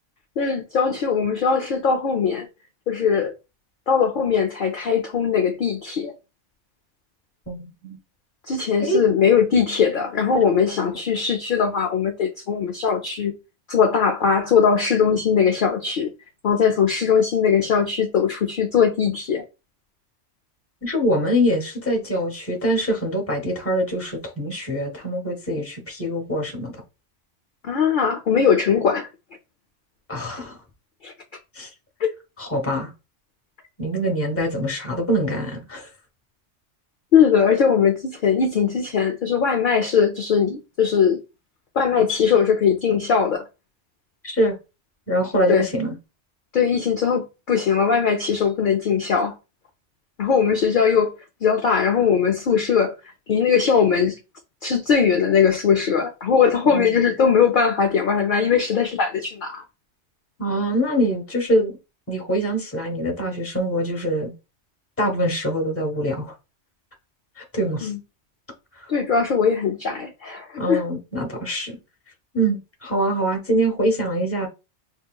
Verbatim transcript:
就是郊区，我们学校是到后面，就是到了后面才开通那个地铁，之前诶，是没有地铁的。然后我们想去市区的话，我们得从我们校区坐大巴坐到市中心那个校区，然后再从市中心那个校区走出去坐地铁。可是我们也是在郊区，但是很多摆地摊儿的就是同学，他们会自己去批个货什么的啊。我们有城管。啊。好吧，你那个年代怎么啥都不能干啊？是的，而且我们之前疫情之前，就是外卖是，就是你就是外卖骑手是可以进校的。是，然后后来就不对行了。对，疫情之后不行了，外卖骑手不能进校。然后我们学校又比较大，然后我们宿舍离那个校门是最远的那个宿舍，然后我在后面嗯。就是都没有办法点外卖，因为实在是懒得去拿。啊，那你就是你回想起来，你的大学生活就是大部分时候都在无聊，对吗？嗯，对，主要是我也很宅。嗯，那倒是。嗯，好啊，好啊，今天回想了一下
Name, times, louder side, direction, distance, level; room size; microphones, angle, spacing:
voice 1, 0.4-2.5 2.9-3.3 3.9-6.1 8.5-13.3 13.7-16.1 16.4-19.4 27.6-29.1 31.0-31.1 32.0-32.1 37.1-41.2 41.7-43.4 45.5-45.7 46.5-49.3 50.2-51.1 51.4-52.9 53.3-54.2 54.6-59.6 67.8-68.0 68.9-70.8, left 6 dB, 55° left, 0.6 m, -20 dB
voice 2, 7.5-8.0 8.8-9.0 20.8-26.7 30.1-30.6 31.5-31.7 32.4-32.9 33.8-35.9 44.2-44.6 45.1-45.9 56.6-57.1 60.4-61.8 62.1-64.3 65.0-66.3 67.4-67.9 68.8-68.9 70.6-71.8 72.3-74.5, equal, 15° left, 0.8 m, -24 dB
5.3 x 2.7 x 2.2 m
omnidirectional pair, 1.2 m